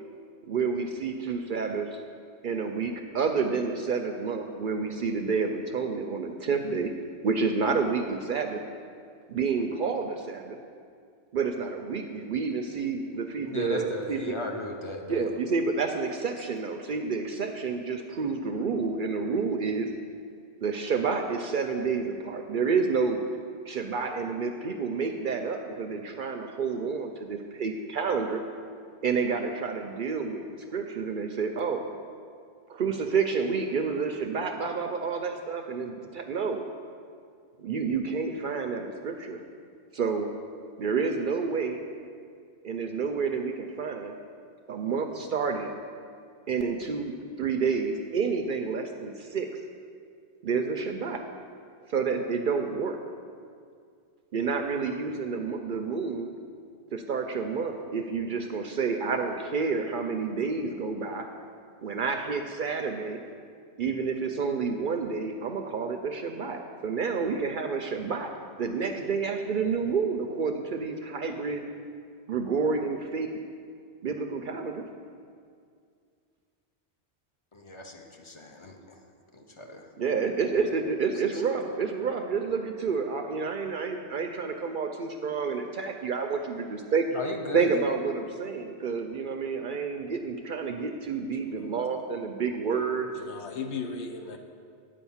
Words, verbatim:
where we see two Sabbaths in a week, other than the seventh month, where we see the Day of Atonement on the tenth day, which is not a weekly Sabbath, being called a Sabbath, but it's not a weekly. We even see the feast yeah, of... That's the, yeah, I agree with that. Yeah, you see, but that's an exception, though. See, the exception just proves the rule, and the rule is the Shabbat is seven days apart. There is no Shabbat in the middle. People make that up because they're trying to hold on to this pagan calendar, and they got to try to deal with the scriptures, and they say, oh, crucifixion week, it was a Shabbat, blah, blah, blah, all that stuff, and it's, no, you, you can't find that in scripture. So there is no way, and there's nowhere that we can find a month starting, and in two, three days, anything less than six, there's a Shabbat, so that it don't work. You're not really using the, the moon to start your month if you're just going to say, I don't care how many days go by. When I hit Saturday, even if it's only one day, I'm going to call it the Shabbat. So now we can have a Shabbat the next day after the new moon, according to these hybrid, Gregorian, fake, biblical calendars. Yeah, I see what you're saying. Let me, let me try to... Yeah, it, it, it, it, it's, it's rough. It's rough. Just look into it. I, you know, I ain't, I, ain't, I ain't trying to come out too strong and attack you. I want you to just think, no, think about what I'm saying. Because, you know what I mean? I ain't getting trying to get too deep and lost in the big words. No, he be reading, man.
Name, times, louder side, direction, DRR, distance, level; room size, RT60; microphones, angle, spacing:
voice 1, 0.4-2.0 2.4-6.9 7.2-8.6 9.3-10.6 11.3-14.2 15.1-19.9 20.6-23.2 23.7-28.4 29.0-31.8 32.7-36.7 37.6-39.4 39.9-40.3 40.8-41.8 42.6-44.1 44.7-45.7 46.5-49.6 50.4-51.3 51.9-53.0 54.3-56.3 56.9-61.3 61.8-63.2 63.8-68.3 68.6-71.7 72.3-73.3 74.0-74.9 80.0-87.1 87.5-93.1, right 5 dB, 60° right, 5 dB, 0.6 m, -29 dB
voice 2, 13.4-15.3 77.5-79.0 79.3-79.9 81.3-81.5 87.1-87.7, left 1 dB, 30° left, 2 dB, 0.7 m, -36 dB
voice 3, 91.4-91.8 93.2-94.4, left 5 dB, 75° left, 4 dB, 1.1 m, -37 dB
9.2 x 5.1 x 7.1 m, 2.2 s
omnidirectional pair, 1.2 m